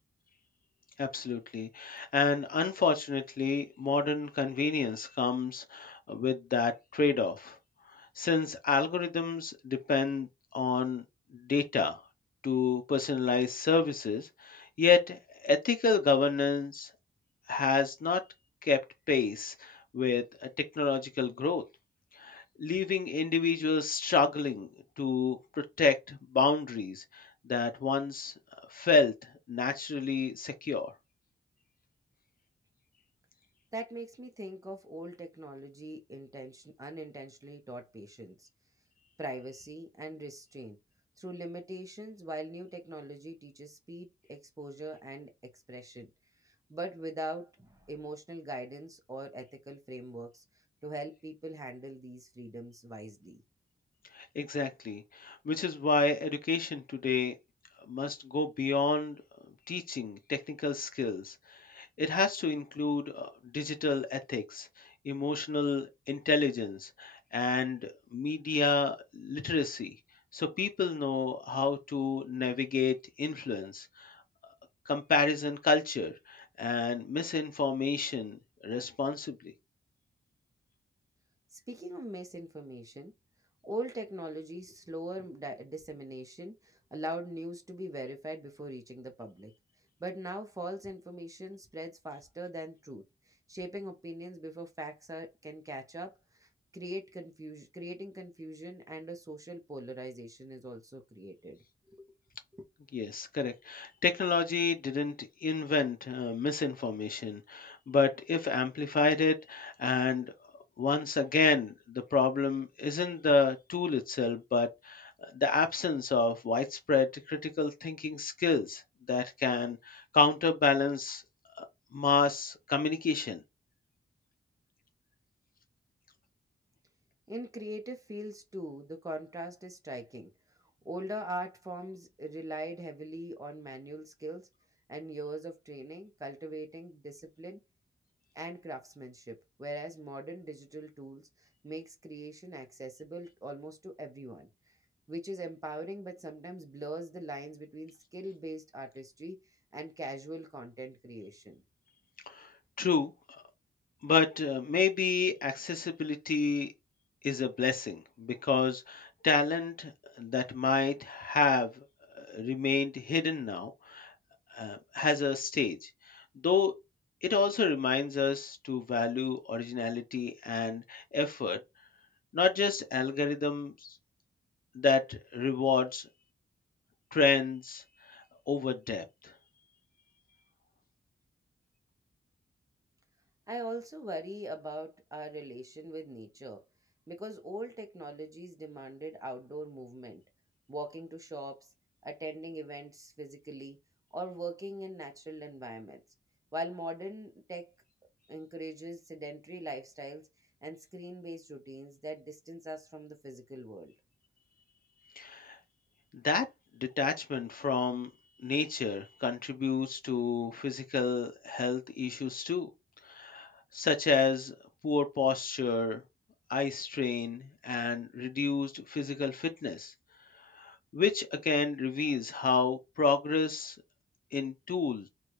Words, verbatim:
Absolutely. And unfortunately, modern convenience comes with that trade off. Since algorithms depend on data to personalize services, yet ethical governance has not kept pace with uh, technological growth, leaving individuals struggling to protect boundaries that once uh, felt naturally secure. That makes me think of old technology intention, unintentionally taught patience, privacy, and restraint through limitations, while new technology teaches speed, exposure, and expression, but without emotional guidance or ethical frameworks to help people handle these freedoms wisely. Exactly, which is why education today must go beyond uh, teaching technical skills. It has to include uh, digital ethics, emotional intelligence, and media literacy so people know how to navigate influence, comparison culture, and misinformation responsibly. Speaking of misinformation, old technology's slower di- dissemination allowed news to be verified before reaching the public. But now false information spreads faster than truth, shaping opinions before facts are, can catch up, create confusion, creating confusion, and a social polarization is also created. Yes, correct. Technology didn't invent uh, misinformation, but if amplified it, and once again, the problem isn't the tool itself, but uh, the absence of widespread critical thinking skills that can counterbalance uh, mass communication. In creative fields, too, the contrast is striking. Older art forms relied heavily on manual skills and years of training, cultivating discipline and craftsmanship, whereas modern digital tools makes creation accessible almost to everyone, which is empowering but sometimes blurs the lines between skill-based artistry and casual content creation. True, but uh, maybe accessibility is a blessing because talent that might have uh, remained hidden now uh, has a stage. Though it also reminds us to value originality and effort, not just algorithms that rewards trends over depth. I also worry about our relation with nature because old technologies demanded outdoor movement, walking to shops, attending events physically, or working in natural environments, while modern tech encourages sedentary lifestyles and screen based routines that distance us from the physical world. That detachment from nature contributes to physical health issues too, such as poor posture, eye strain, and reduced physical fitness, which again reveals how progress in tools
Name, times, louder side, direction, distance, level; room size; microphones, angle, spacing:
voice 1, 1.0-7.6 7.9-11.0 11.3-12.0 12.4-16.9 17.5-18.2 18.6-18.8 19.1-20.5 20.7-21.6 22.1-24.7 25.0-28.3 28.7-30.9 54.1-57.3 57.9-59.2 59.7-69.9 70.3-74.2 74.9-78.4 78.6-79.5 102.9-110.3 110.8-118.8 119.1-121.2 121.6-121.7 121.9-123.4 152.3-152.5 152.8-153.1 154.0-156.7 157.2-161.7 162.1-164.1 164.5-166.7 167.2-171.6 172.3-174.0 174.7-176.1 177.1-179.3 205.2-205.6 206.1-206.5 206.8-208.1 208.4-212.7 213.0-214.5 214.8-216.0 216.5-219.9 220.5-223.8 224.3-225.1, left 4 dB, 50° left, 0.6 m, -30 dB
voice 2, 33.7-38.5 39.2-40.8 41.2-46.1 46.4-50.4 50.8-53.4 81.7-83.1 83.6-89.5 90.0-96.1 96.4-101.6 101.9-102.1 102.5-102.7 127.3-130.3 130.8-134.5 134.9-137.6 138.3-144.5 145.1-149.4 149.7-151.6 183.5-186.6 187.1-190.2 190.7-191.7 192.0-193.8 194.1-196.0 196.5-197.7 198.3-200.3 200.6-203.9, right 1 dB, 20° right, 0.8 m, -42 dB
4.4 x 2.4 x 3.0 m
wide cardioid pair, 160°, 18 cm